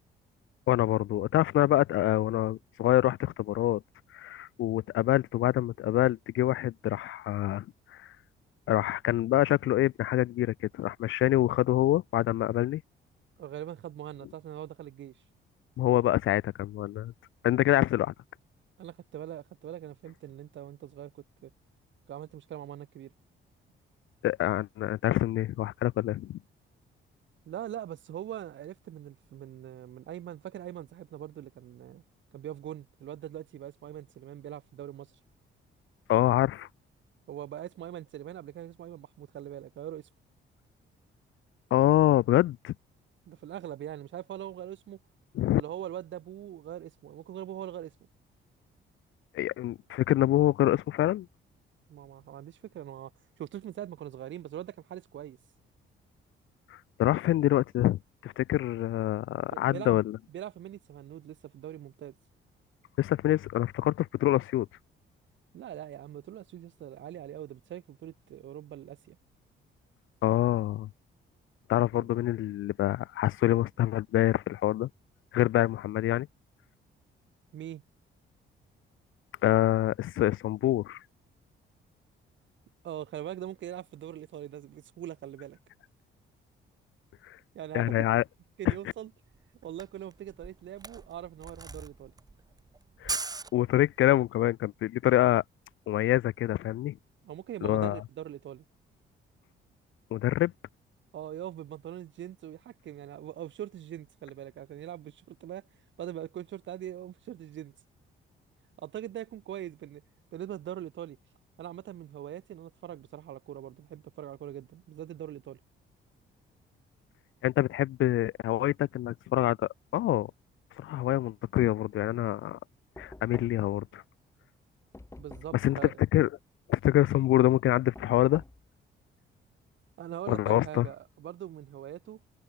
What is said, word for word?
وانا برضو تعرف ان انا بقى اتق- وانا صغير رحت اختبارات واتقبلت، وبعد ما اتقبلت جه واحد راح راح كان بقى شكله ايه، ابن حاجه كبيره كده، راح مشاني وخده هو بعد ما قبلني. غالبا خد مهند، تعرف ان هو دخل الجيش. ما هو بقى ساعتها كان مولد. انت كده عرفت لوحدك. انا خدت بالك خدت بالك انا فهمت ان انت وانت صغير كنت كنت عملت مشكله مع مهند كبير. انا انت عرفت منين؟ هو حكى لك ولا ايه؟ لا لا، بس هو عرفت من الف... من من ايمن. فاكر ايمن صاحبنا برضو اللي كان كان بيقف جون؟ الواد ده دلوقتي بقى اسمه ايمن سليمان، بيلعب في الدوري المصري. اه عارف. هو بقى اسمه ايمن سليمان، قبل كده كان اسمه ايمن محمود، خلي بالك غيروا اسمه. اه بجد. ده في الاغلب يعني، مش عارف هو لو غير اسمه ولا هو الواد ده ابوه غير اسمه. ممكن غير ابوه هو اللي غير اسمه. يعني فاكر ان ابوه غير اسمه فعلا. ما, ما, ما عنديش فكره، انا ما شفتوش من ساعه ما كنا صغيرين، بس الواد ده كان حارس كويس. ده راح فين دلوقتي ده؟ تفتكر آه، عدى بيلعب ولا؟ بيلعب في مني سفنود لسه في الدوري الممتاز. لسه في ناس، انا افتكرته في بترول اسيوط. لا لا يا عم، بطولة اسيوط لسه عالي عليه قوي، ده بتشارك في بطولة اوروبا لاسيا. اه. تعرف برضه مين اللي بقى حسوا لي مستعمل باير في الحوار ده، غير باير محمد يعني؟ مين؟ آه الس- الصنبور. اه خلي بالك، ده ممكن يلعب في الدوري الايطالي ده بسهولة، خلي بالك. يعني يعني اعتقد ع- ممكن يوصل. والله كل ما افتكر طريقة لعبه اعرف ان هو يروح الدوري الايطالي. وطريقة كلامه كمان كان ليه طريقة مميزة كده، فاهمني؟ او ممكن اللي يبقى مدرب هو في الدوري الايطالي. مدرب. اه يقف ببنطلون الجينز ويحكم يعني، او أو شورت الجينز، خلي بالك عشان يلعب بالشورت بقى. بدل ما يكون شورت عادي يقف بشورت الجينز. اعتقد ده هيكون كويس بالن- بالنسبة للدوري الايطالي. انا عامة من هواياتي ان انا اتفرج بصراحة على كورة، برضه بحب اتفرج على كورة جدا، بالذات الدوري الايطالي. يعني انت بتحب هوايتك انك تتفرج على ده؟ اه. بصراحة هواية منطقية برضه، يعني انا اميل ليها برضه. بس بالظبط. انت تفتكر تفتكر صنبور ده ممكن يعدي في الحوار ده انا هقول لك ولا على واسطة؟ حاجه برضو من هواياته.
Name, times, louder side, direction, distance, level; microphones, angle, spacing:
voice 1, 0.7-3.8 4.1-7.6 8.7-12.8 15.8-17.1 17.4-18.1 24.2-26.4 36.1-36.7 41.7-42.7 45.3-45.6 49.3-51.3 57.0-60.2 63.0-64.7 70.2-70.9 71.7-74.9 75.3-76.3 79.4-81.0 87.3-87.4 87.7-88.2 93.0-93.2 93.5-95.4 95.9-97.0 97.6-98.0 100.1-100.5 117.4-119.6 119.9-120.3 120.8-122.6 123.0-124.0 125.6-125.8 126.1-126.3 126.7-128.4 130.3-130.9, left 14 dB, 80° left, 1.6 m, -26 dB
voice 2, 13.4-15.1 18.8-21.5 22.1-23.1 27.5-32.0 32.3-35.1 37.3-40.1 43.3-45.0 45.5-47.9 51.9-53.1 53.4-55.4 59.5-60.0 60.3-62.1 65.5-69.2 71.9-72.1 77.5-77.8 82.8-85.6 87.5-88.1 88.6-89.1 89.6-92.1 97.2-98.6 101.1-105.6 106.0-107.7 108.8-110.0 110.3-111.2 111.6-115.6 125.2-125.9 130.0-132.2, right 11 dB, 70° right, 3.2 m, -42 dB
Camera, 89.3-89.4 89.6-94.2, right 3 dB, 20° right, 0.9 m, -39 dB
Knock, 123.0-123.8 124.9-125.7 128.0-128.7, left 2 dB, 15° left, 7.4 m, -48 dB
cardioid pair, 90°, 20 cm